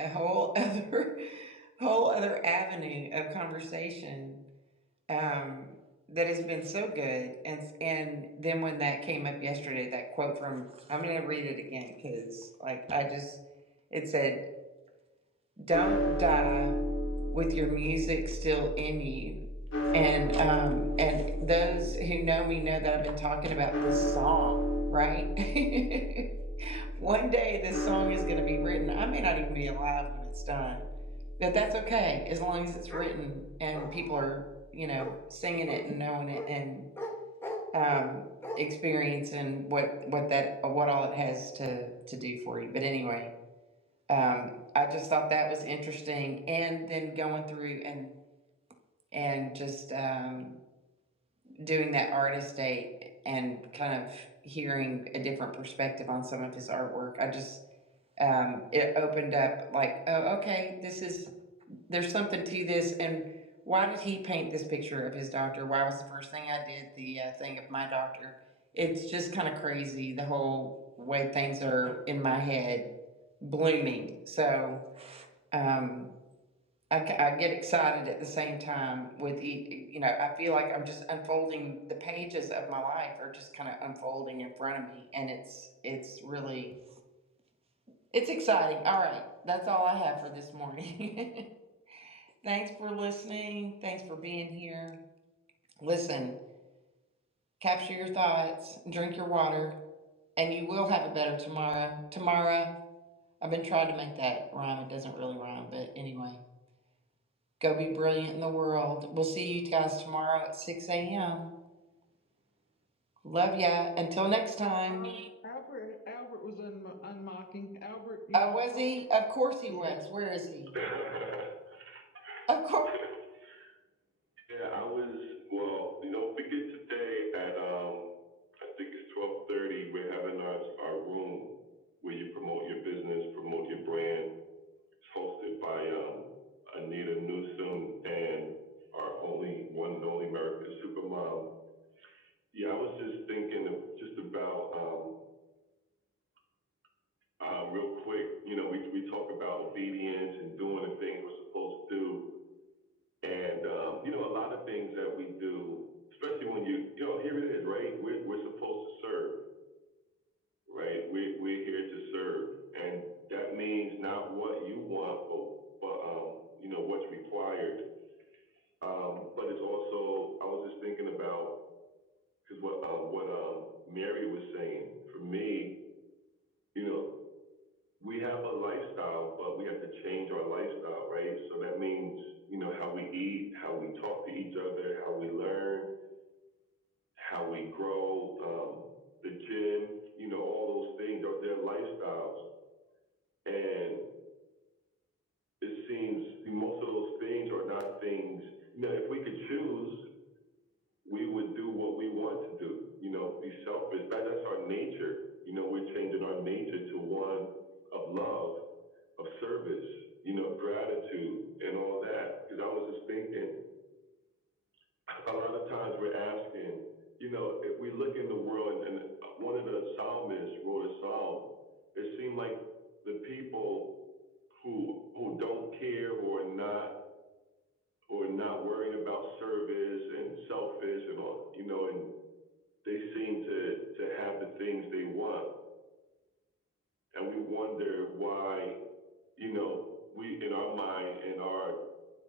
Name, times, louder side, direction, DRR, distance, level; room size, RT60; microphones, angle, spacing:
voice 1, 0.0-4.4 5.1-5.7 6.1-10.6 10.9-13.4 13.9-14.4 15.6-16.8 17.3-19.4 19.9-24.7 24.9-26.3 26.6-30.8 31.4-34.4 34.7-36.9 37.7-38.2 38.6-43.3 44.1-48.1 49.1-50.6 51.6-52.9 53.3-57.6 58.2-61.3 61.7-63.3 63.7-68.3 68.7-70.7 71.0-72.9 73.4-75.3 75.5-76.1 76.9-86.7 88.1-91.5 91.9-95.0 95.8-96.3 97.6-99.8 100.4-102.7 103.4-106.4 107.6-111.5 113.2-115.2 118.3-120.7 122.5-122.9, right 2 dB, 30° right, 5 dB, 1.7 m, -32 dB
sound 1, 15.7-34.0, equal, 85° left, 3.5 m, -33 dB
Bark, 32.9-33.1 33.7-34.3 35.0-35.2 35.7-35.8 36.3-36.5 37.0-37.1 37.4-38.1 38.4-38.6, left 1 dB, 10° left, 2.0 m, -39 dB
voice 2, 114.9-118.9 119.7-120.0, left 2 dB, 55° left, 6 dB, 1.8 m, -42 dB
voice 3, 120.7-122.5 122.8-123.1 123.3-123.7 124.5-128.1 128.6-131.5 132.0-134.3 135.0-136.2 136.6-138.5 138.9-141.4 142.0-145.1 147.4-152.2 153.2-155.8 156.2-159.3 160.7-163.0 163.3-165.5 165.8-167.7 168.8-171.5 172.5-175.7 176.7-177.0 178.0-185.9 187.2-188.8 189.2-189.9 190.2-192.3 193.5-194.0 195.6-200.1 201.0-205.2 205.4-207.5 207.9-208.5 209.2-213.6 215.1-216.8 217.2-221.4 221.9-222.5 223.0-223.8 224.5-226.9 228.1-232.1 232.8-235.4 237.1-238.8 239.4-239.8 240.1-241.8, right 1 dB, 65° right, 2 dB, 2.9 m, -36 dB
22.5 x 8.1 x 4.2 m, 1.1 s
head